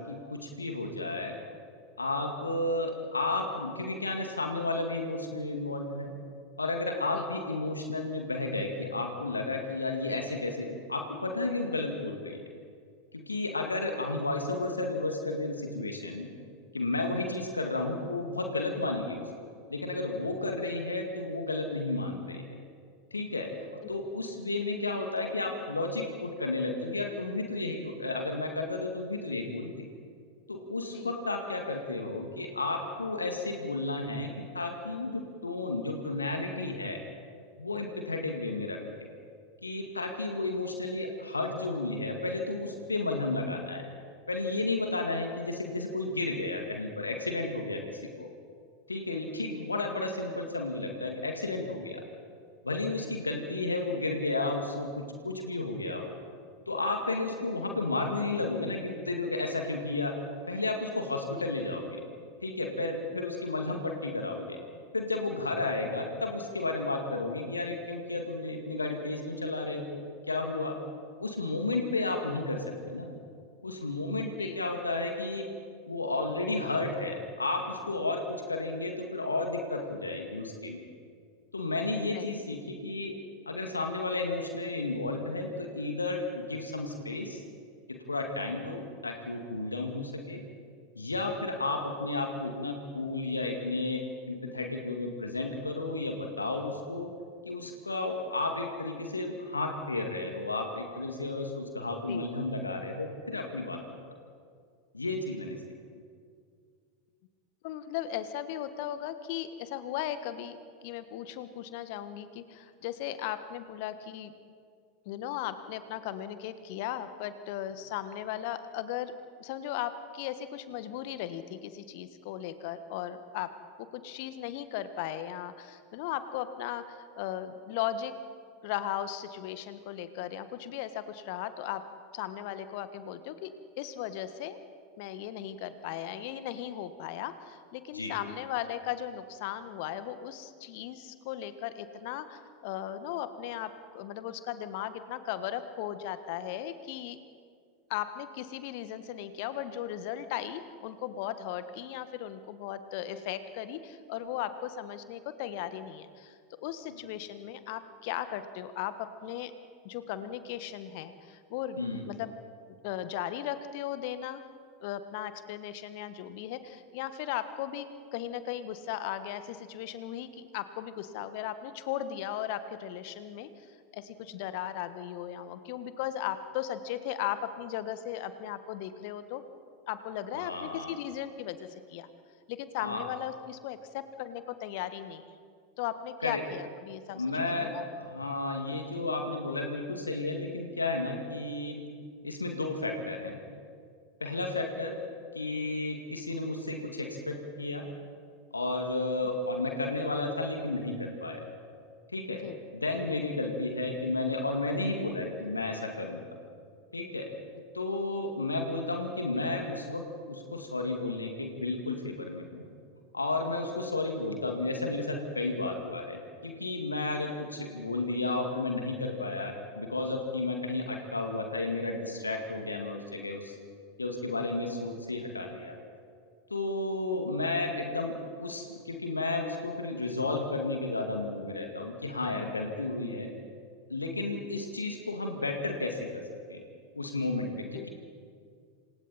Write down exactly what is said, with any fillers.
कि कुछ भी हो जाए, आप आप क्योंकि क्या है सामने वाला भी इमोशनली इन्वॉल्व्ड है और अगर आप भी इमोशनल में बह गए कि आपको लगा कि यार ये ऐसे कैसे? आपको पता है कि वो गलत बोल रही है। क्योंकि अगर हम वॉइस वर्सा रिवर्स कर दें सिचुएशन कि मैं वही चीज़ कर रहा हूँ, तो वो बहुत गलत मानेगी उसको। लेकिन अगर वो कर रही है, तो वो गलत नहीं मान रही है। ठीक है? तो उस वे में क्या होता है कि आप लॉजिक पुट करने लगते हो कि यार तुम भी तो यही ब अ, अगर मैं करता तो तुम भी तो यही बोलती। तो उस जी। वक़्त आप क्या करते हो कि आपको ऐसे बोलना है कि ताकि वो जो टोन, जो टोनैलिटी है, वो एम्पैथेटिक वे में रख के, कि ताकि वो इमोशनली हर्ट जो हुई है, पहले तो उस पे मलहम लगाना है। पहले ये नहीं बताना है कि जैसे जैसे कोई गिर गया कहीं पर, एक्सीडेंट हो गया किसी को, ठीक है? ये ठीक बड़ा बड़ा सिंपल सा मुझे लगता है, एक्सीडेंट हो गया। भले ही उसकी गलती है, वो गिर गया, उसको कुछ कुछ भी हो गया हो। तो आप पहले उसको वहाँ पे मारने नहीं लगोगे ना कि देखो ऐसा क्यों किया? पहले आप उसको हॉस्पिटल ले जाओगे, ठीक है? फिर फिर उसकी मलहम पट्टी कराओगे। फिर जब वो घर आएगा, तब उसके बारे में बात करोगे कि यार ये क्यों किया तुमने? इतनी गाड़ी तेज़ क्यों चला रहे थे? क्या हुआ? उस मोमेंट पे आप नहीं कर सकते ना। उस मोमेंट पे जी। क्या होता है कि वो ऑलरेडी हर्ट है। आप उसको और कुछ करेंगे तो फिर और दिक्कत हो जाएगी उसके लिए। तो मैंने ये चीज़ एग्ज़ैक्टली। सीखी कि अगर सामने वाला इमोशनली इन्वॉल्व्ड है तो ईदर गिव सम स्पेस कि थोड़ा टाइम दो ताकि वो कूल डाउन हो सके या फिर आप अपने आप को इतना कूल या इतने एम्पैथेटिक वे में प्रेज़ेंट करो या बताओ उसको कि उसका आप एक तरीके से हाथ फेर रहे हो, आप एक तरह से उस उस घाव पे जी। मलहम लगा रहे हो, फिर अपनी बात को करो। ये चीज़ मैंने सीखी। तो मतलब ऐसा भी होता होगा कि ऐसा हुआ है कभी कि मैं पूछूं पूछना चाहूंगी कि जैसे आपने बोला कि यू नो आपने अपना कम्युनिकेट किया बट सामने वाला अगर समझो आपकी ऐसी कुछ मजबूरी रही थी किसी चीज को लेकर और आप वो कुछ चीज नहीं कर पाए या यू नो आपको अपना लॉजिक रहा उस सिचुएशन को लेकर या कुछ भी ऐसा कुछ रहा तो आप सामने वाले को आके बोलते हो कि इस वजह से मैं ये नहीं कर पाया ये नहीं हो पाया लेकिन जी। सामने वाले का जो नुकसान हुआ है वो उस चीज को लेकर इतना नो अपने आप मतलब उसका दिमाग इतना कवर अप हो जाता है कि आपने किसी भी रीजन से नहीं किया बट जो रिजल्ट आई उनको बहुत हर्ट की या फिर उनको बहुत इफेक्ट करी और वो आपको समझने को तैयार ही नहीं है तो उस सिचुएशन में आप क्या करते हो आप अपने जो कम्युनिकेशन है वो र- हुँ। मतलब अ, जारी रखते हो देना अ, अपना एक्सप्लेनेशन या जो भी है या फिर आपको भी कहीं ना कहीं गुस्सा आ गया ऐसी सिचुएशन हुई कि आपको भी गुस्सा हो गया और आपने छोड़ दिया और आपके रिलेशन में ऐसी कुछ दरार आ गई हो या वो क्यों बिकॉज आप तो सच्चे थे आप अपनी जगह से अपने आप को देख रहे हो तो आपको लग रहा है आपने किसी हाँ। रीजन की वजह से किया लेकिन सामने हाँ। वाला उस चीज को एक्सेप्ट करने को तैयार ही नहीं है तो आपने क्या करेक्ट। किया कभी ऐसा सिचुएशन मैं हुआ है? हाँ, ये जो आपने बोला बिल्कुल सही है, लेकिन क्या है ना कि इसमें दो फैक्टर हैं। पहला फैक्टर कि किसी ने मुझसे कुछ एक्सपेक्ट किया और और मैं करने वाला था लेकिन नहीं कर पाया, ठीक है? जी। देन मेरी गलती है कि मैंने और मैंने ही बोला कि मैं ऐसा करूँगा, ठीक है? तो मैं बोलता हूँ कि मैं उस वक़्त उसको सॉरी बोलने के बिल्कुल फ़ेवर में हूँ और मैं उसको सॉरी बोलता भी ऐसा मेरे साथ कई बार हुआ है क्योंकि मैं कुछ बोल दिया और फिर मैं नहीं कर पाया बिकॉज़ ऑफ़ कि मैं कहीं अटका हुआ था या मेरा डिस्ट्रैक्ट हो गया मैं उस जगह उस या उसके बारे में सोच से ही हटा दिया। तो मैं एकदम उस क्योंकि मैं उसको फिर रिज़ॉल्व करने के ज़्यादा मूड में रहता हूँ कि हाँ यार, गलती हुई है, लेकिन इस चीज़ को हम बेटर कैसे कर सकते हैं उस मोमेंट पे? क्योंकि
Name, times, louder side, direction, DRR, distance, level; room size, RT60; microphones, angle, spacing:
voice 1, 0.0-1.4 2.0-6.1 6.6-12.5 13.1-16.3 16.7-19.3 19.7-22.4 23.1-29.9 30.5-37.0 37.6-39.1 39.6-43.9 44.3-48.3 48.9-52.0 52.6-56.1 56.7-60.2 60.5-62.0 62.4-64.6 64.9-70.8 71.2-73.2 73.6-75.5 75.9-80.9 81.5-83.2 83.5-87.4 87.9-90.4 91.0-97.1 97.5-103.8 104.9-105.6 137.9-138.1 161.8-162.0 180.3-180.9 182.8-183.0 186.2-186.4 187.1-191.8 192.2-193.4 194.2-195.0 195.3-197.9 198.5-201.5 202.1-202.4 202.7-206.2 206.9-207.3 207.7-212.6 213.1-223.6 224.0-225.8 226.5-233.3 233.9-236.2 236.5-236.6 236.9-237.9, left 2 dB, 80° left, 3 dB, 2.1 m, -32 dB
voice 2, 107.6-114.3 115.0-119.1 119.4-123.5 123.9-128.1 128.6-131.8 132.1-133.5 133.8-134.6 135.0-147.2 147.9-158.9 159.2-159.5 159.8-162.3 162.8-164.4 164.8-167.9 168.1-173.5 173.9-179.4 179.9-181.6 181.9-182.1 182.5-185.2 185.8-187.2 187.5-187.9 194.6-194.7 202.4-202.6 237.7-237.9, left 11 dB, 55° left, 11 dB, 1.5 m, -37 dB
28.0 x 26.5 x 4.3 m, 2.2 s
figure-of-eight pair, 85°, 0 cm